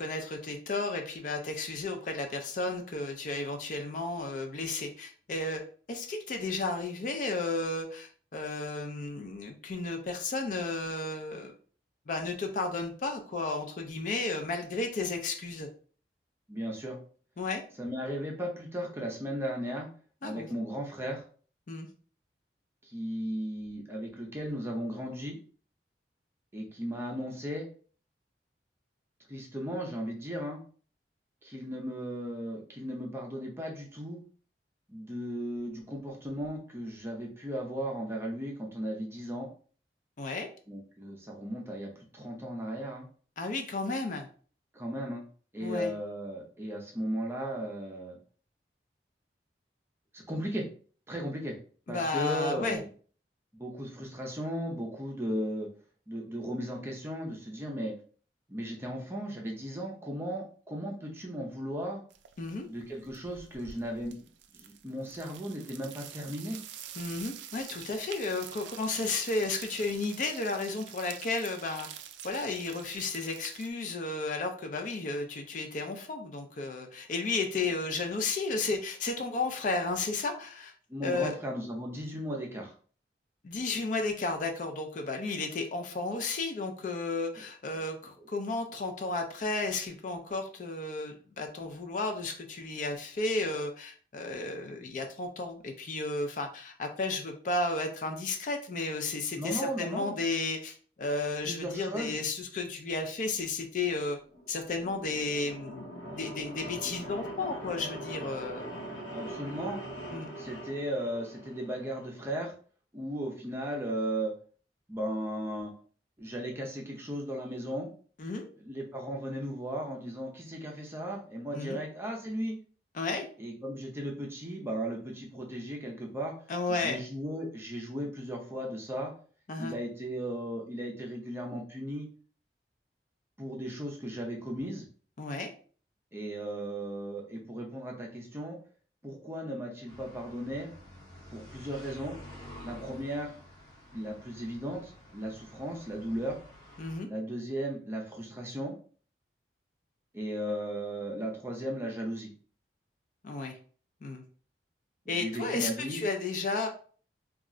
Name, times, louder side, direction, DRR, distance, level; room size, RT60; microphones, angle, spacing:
voice 1, 0.0-5.6 5.9-11.5 12.1-15.7 17.4-17.6 20.2-20.5 21.7-21.9 40.2-40.5 43.4-44.3 45.6-45.9 51.9-52.8 62.4-62.7 67.0-71.9 72.2-80.7 81.0-81.4 83.4-104.2 104.5-108.7 110.1-110.3 118.2-118.5 121.5-121.8 122.9-123.3 126.5-127.0 129.5-129.7 135.2-135.5 146.8-147.1 153.2-153.6 154.0-154.2 155.1-156.7, left 3 dB, 45° left, 5 dB, 0.4 m, -33 dB
voice 2, 16.5-17.0 17.8-19.9 20.2-21.2 22.8-25.4 26.5-27.7 29.3-30.6 31.4-34.2 34.9-39.5 40.7-43.1 44.7-45.2 45.5-48.2 50.1-50.6 51.1-51.6 51.9-52.9 53.5-55.7 56.1-57.9 58.5-62.0 62.7-66.6 80.9-82.7 87.3-87.4 99.4-100.2 101.4-102.2 109.1-109.8 110.4-112.5 112.9-114.3 114.9-115.7 116.2-117.9 118.6-122.6 123.4-126.3 126.7-129.1 129.6-132.1 133.4-134.8 136.1-138.6 139.0-140.7 141.3-142.2 142.6-143.3 143.9-146.4 147.1-148.8 150.1-152.3 155.1-156.0, equal, 15° right, -1 dB, 0.5 m, -36 dB
sound 1, 62.1-62.5 62.8-73.7, right 9 dB, 90° right, 0.3 m, -47 dB
sound 2, 104.2-112.1, right 1 dB, 90° left, 0.8 m, -42 dB
sound 3, 139.9-147.0, left 1 dB, 25° left, 0.8 m, -50 dB
2.4 x 2.1 x 3.7 m, 0.42 s
head